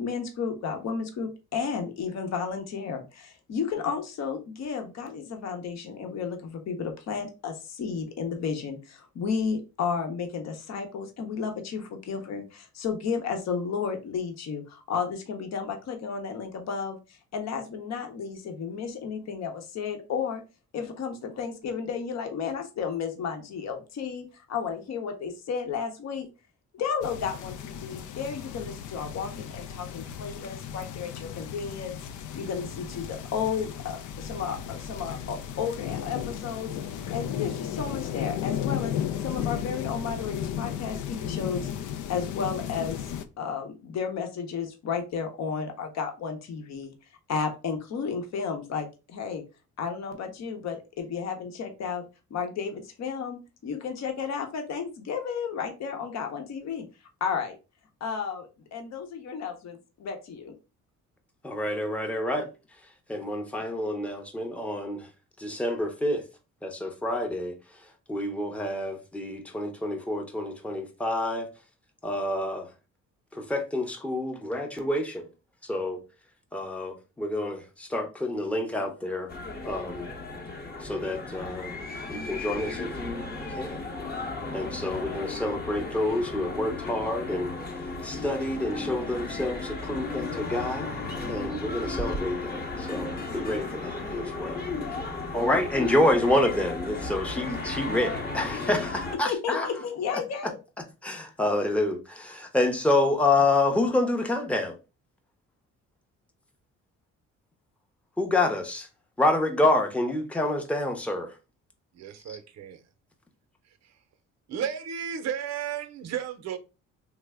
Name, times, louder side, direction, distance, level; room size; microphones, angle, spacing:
voice 1, 0.0-17.0 17.3-20.4 20.7-26.3 26.7-32.0 32.3-36.7 37.1-39.0 39.2-41.7 42.1-46.9 47.3-49.4 49.8-52.0 52.3-56.8 57.2-57.6 58.0-60.5 99.2-100.6, left 6 dB, 60° left, 0.8 m, -33 dB
sound 1, 27.0-43.3, left 9 dB, 80° left, 0.4 m, -35 dB
voice 2, 61.4-62.5 63.1-65.1 65.4-66.2 66.6-67.5 68.1-71.5 72.0-72.7 73.3-75.3 75.6-76.0 76.5-79.3 79.6-80.1 80.8-81.7 82.1-83.8 84.5-87.5 88.0-90.9 91.3-94.6 95.3-99.7 101.0-104.7 108.2-108.9 109.2-111.3 112.3-112.4, left 1 dB, 5° left, 0.6 m, -28 dB
sound 2, 79.3-99.2, left 3 dB, 30° left, 0.8 m, -35 dB
voice 3, 111.9-112.8 114.5-116.6, right 8 dB, 60° right, 0.6 m, -33 dB
3.2 x 2.1 x 3.4 m
cardioid pair, 90°, 30 cm